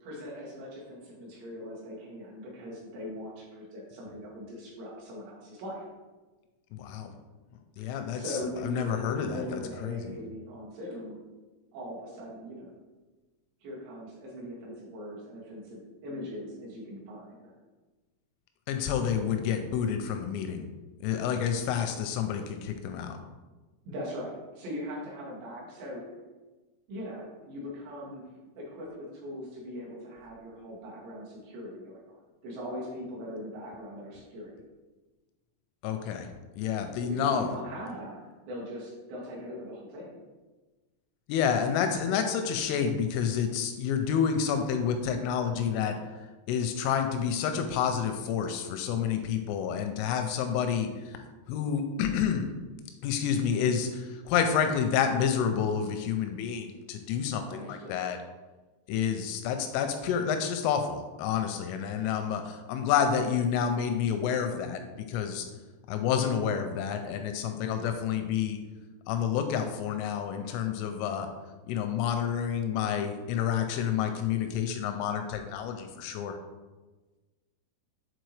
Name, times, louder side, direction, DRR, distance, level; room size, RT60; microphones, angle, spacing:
voice 1, 0.0-5.8 7.8-11.2 11.7-12.7 13.6-17.5 23.9-26.0 26.9-28.2 28.6-32.2 32.4-34.6 37.0-38.2 38.4-40.2 57.5-58.0, equal, 65° right, -5 dB, 3.4 m, -40 dB
voice 2, 6.7-7.1 7.8-10.2 18.7-20.7 21.0-23.2 35.8-36.3 36.5-37.5 41.3-51.2 51.5-52.5 53.0-58.2 58.9-65.5 65.9-68.6 69.1-71.3 71.7-76.4, left 7 dB, 85° left, 6 dB, 2.9 m, -29 dB
7.9 x 4.3 x 3.2 m, 1.2 s
omnidirectional pair, 6.0 m